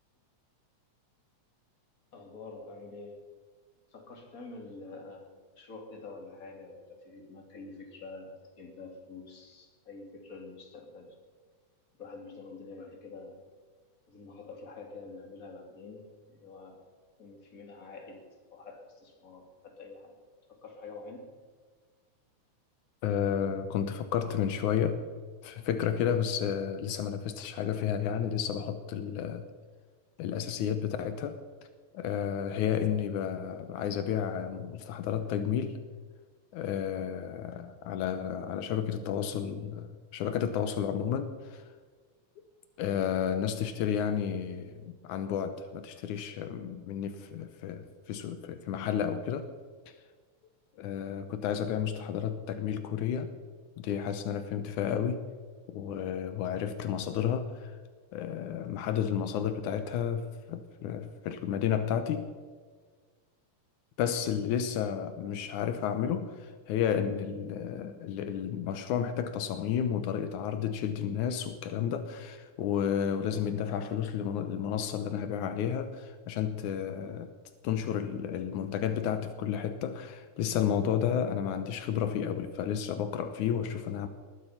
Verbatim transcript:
أخبارك عامل إيه؟ مفكرش تعمل آه، مشروع كده ولا حاجة ولا في دماغك أي فكرة تجيب بيها فلوس أي فكرة للمستقبل. الواحد مش ضامن الدنيا بعد كده. لازم نخطط لحاجة نعملها بعدين اللي هو يكون في منها عائد أو حتى استثمار أو حتى أي حاجة. تفكر في حاجة معينة؟ آه كنت فكرت من شوية في فكرة كده، بس آه لسه ما نفذتش حاجة فيها، يعني لسه بحط ال- الأساسيات بتاعتها. آه هي إني ب- عايز أبيع مستحضرات تجميل آه على على شبكة التواصل شبكات التواصل عموما. آه الناس تشتري يعني عن بعد، ما تشتريش مني في في في, سوق- في في محل أو كده. آه كنت عايز أبيع مستحضرات تجميل كورية. دي حاسس إن أنا فهمت فيها قوي و- وعرفت مصادرها. آه محدد المصادر بتاعتها في, في في المدينة بتاعتي. بس اللي لسه مش عارف أعمله هي إن ال- ال- المشروع محتاج تصاميم وطريقة عرض تشد الناس والكلام ده. و- ولازم يدفع فلوس للمن- للمنصة اللي أنا هبيع عليها عشان ت- تنشر ال- المنتجات بتاعتي في كل حتة. لسه الموضوع ده أنا ما عنديش خبرة فيه قوي، فلسه بقرأ فيه وأشوف أنا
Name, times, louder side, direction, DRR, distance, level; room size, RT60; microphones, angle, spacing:
voice 1, 2.1-3.2 3.9-11.1 12.0-13.4 14.1-16.8 17.2-18.2 18.5-20.2 20.5-21.2, left 3 dB, 30° left, 2 dB, 2.9 m, -47 dB
voice 2, 23.0-25.0 25.4-29.5 30.2-31.4 31.9-35.8 36.5-41.6 42.8-49.5 50.8-53.3 53.8-55.2 55.7-57.7 58.1-62.3 64.0-77.3 77.6-84.1, left 8 dB, 80° left, 9 dB, 2.4 m, -32 dB
20.0 x 12.0 x 5.7 m, 1.5 s
omnidirectional pair, 3.5 m